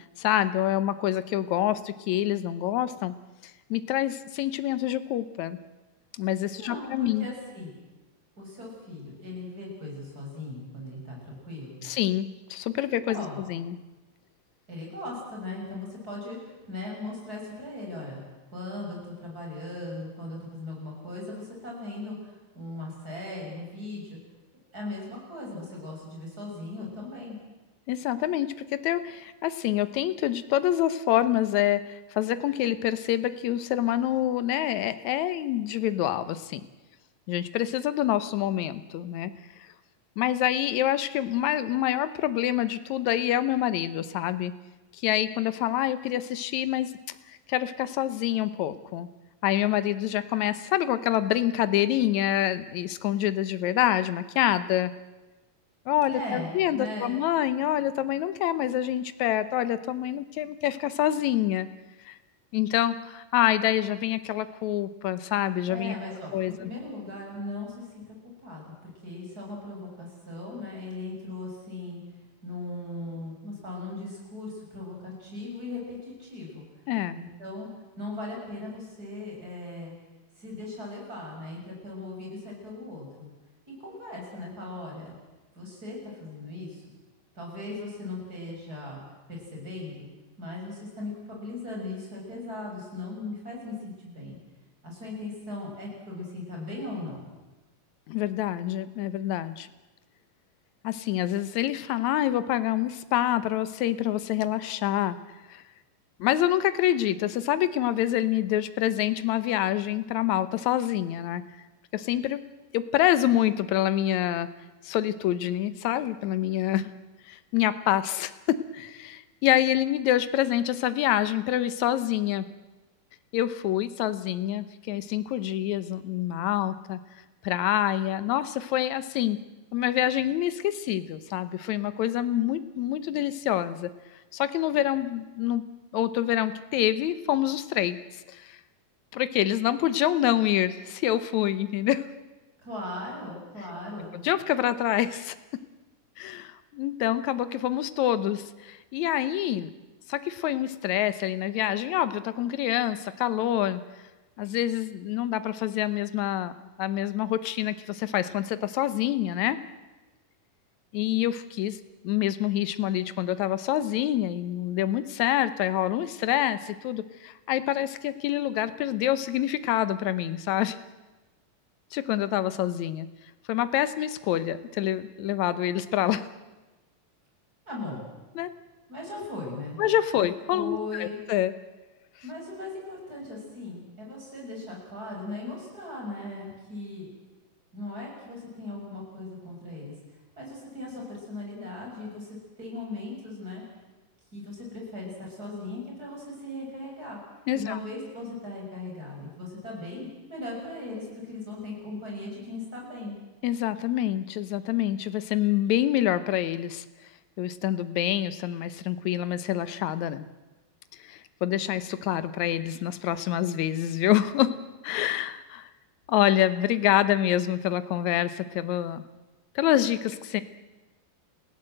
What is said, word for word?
sabe, ou é uma coisa que eu gosto e que eles não gostam, me traz sentimentos de culpa, mas isso já Não, pra porque mim. assim, o seu filho, ele vê coisas sozinho quando ele tá tranquilo? Sim, super vê coisa Ó, sozinho. ele gosta, né, então você pode, né, mostrar isso pra ele: "Olha, quando eu tô trabalhando, quando eu tô fazendo alguma coisa, você tá vendo uma série, um vídeo, é a mesma coisa, você gosta de ver sozinho, eu também". Exatamente, porque tem assim, eu tento de todas as formas, é fazer com que ele perceba que o ser humano, né, é é individual, assim. A gente precisa do nosso momento, né. Mas aí eu acho que o mai o maior problema de tudo aí é o meu marido, sabe. Que aí quando eu falo: "Ah, eu queria assistir, mas quero ficar sozinha um pouco". Aí meu marido já começa sabe com aquela brincadeirinha escondida de verdade, maquiada? "Olha, tá É, vendo a tua né. mãe? Olha, tua mãe não quer mais a gente perto. Olha, tua mãe não quer não quer ficar sozinha". Então, ai, daí já vem aquela culpa, sabe, já vem É, mas aquela ó, em coisa. primeiro lugar, não se sinta culpada, porque isso é uma provocação, né, ele entrou assim num como se fala? Num discurso provocativo e repetitivo. É, Então, não vale a pena você, eh, se deixar levar, né, entra pelo um ouvido e sai pelo outro. E conversa, né, fala: "Olha, você está fazendo isso, talvez você não esteja percebendo, mas você está me culpabilizando e isso é pesado, isso não me faz me sentir bem. A sua intenção é que eu me sinta bem ou não?". verdade, é verdade. Assim, às vezes ele fala: "Ah, eu vou pagar um spa pra você ir, pra você relaxar". Mas eu nunca acredito. Você sabe que uma vez ele me deu de presente uma viagem pra Malta sozinha, né, porque eu sempre eu prezo muito pela minha solitude, né, sabe, pela minha minha paz. E aí ele me deu de presente essa viagem pra eu ir sozinha. Eu fui sozinha, fiquei cinco dias em Malta, praia. Nossa, foi assim, uma viagem inesquecível, sabe. Foi uma coisa muito, muito deliciosa. Só que no verão no outro verão que teve, fomos os três, porque eles não podiam não ir, se eu fui, entendeu. Claro, Não claro. podiam ficar pra trás. Então acabou que fomos todos. E aí só que foi um estresse ali na viagem, óbvio, tá com criança, calor, às vezes não dá pra fazer a mesma a mesma rotina que você faz quando você tá sozinha, né. E eu quis o mesmo ritmo ali de quando eu estava sozinha e não deu muito certo, aí rola um estresse e tudo. Aí parece que aquele lugar perdeu o significado pra mim, sabe, de quando eu estava sozinha. Foi uma péssima escolha ter le levado eles pra lá, Tá bom, né. mas já foi, né. Mas já Já foi, rolou um foi. estresse. É. Mas o mais importante, assim, é você deixar claro, né, e mostrar, né, que não é que você tem alguma coisa contra eles, mas você tem a sua personalidade e você tem momentos, né, que você prefere estar sozinha, que é para você se recarregar. E uma Exato. vez que você está recarregada e que você está bem, melhor para eles, porque eles vão ter companhia de quem está bem. Exatamente, exatamente. Vai ser bem melhor pra eles, eu estando bem, eu estando mais tranquila, mais relaxada, né. Vou deixar isso claro pra eles nas próximas vezes, viu. Olha, obrigada mesmo pela conversa, pelo pelas dicas que você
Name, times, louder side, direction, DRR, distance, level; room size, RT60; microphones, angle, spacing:
voice 1, 0.2-3.2 3.7-5.6 6.2-7.3 11.8-13.8 27.9-36.6 37.3-39.3 40.2-44.6 44.9-46.9 47.5-49.1 49.4-54.9 55.9-61.7 62.1-62.2 62.5-66.0 66.3-66.7 76.9-77.2 98.1-99.7 100.8-105.2 105.5-105.6 106.2-111.4 111.9-112.4 112.7-114.5 114.8-116.9 117.3-122.5 123.3-127.0 127.4-129.4 129.7-133.9 134.3-135.6 135.9-138.6 139.1-142.1 144.1-145.4 146.2-149.7 150.1-153.8 154.4-156.5 156.8-159.6 160.9-161.8 162.0-170.8 171.9-173.1 173.5-176.3 178.4-178.5 179.8-181.5 197.5-197.8 203.4-206.9 207.4-210.3 211.0-214.6 214.8-215.7 216.1-219.1 219.6-220.4, left 13 dB, 70° left, 13 dB, 2.0 m, -26 dB
voice 2, 6.5-7.7 8.4-11.9 12.8-13.4 14.7-18.2 18.5-24.2 24.7-27.4 56.1-57.1 65.7-68.2 68.4-72.0 72.4-76.6 77.1-77.7 78.0-79.9 80.4-83.3 83.7-85.1 85.5-86.8 87.3-89.0 89.3-90.1 90.4-94.4 94.8-97.3 142.6-144.1 177.7-178.0 178.9-179.8 180.1-181.2 182.2-187.1 187.7-190.0 190.4-192.3 192.6-193.6 194.3-197.2 197.5-203.1, left 2 dB, 25° right, -1 dB, 7.3 m, -38 dB
30.0 x 16.0 x 7.8 m, 1.2 s
omnidirectional pair, 4.0 m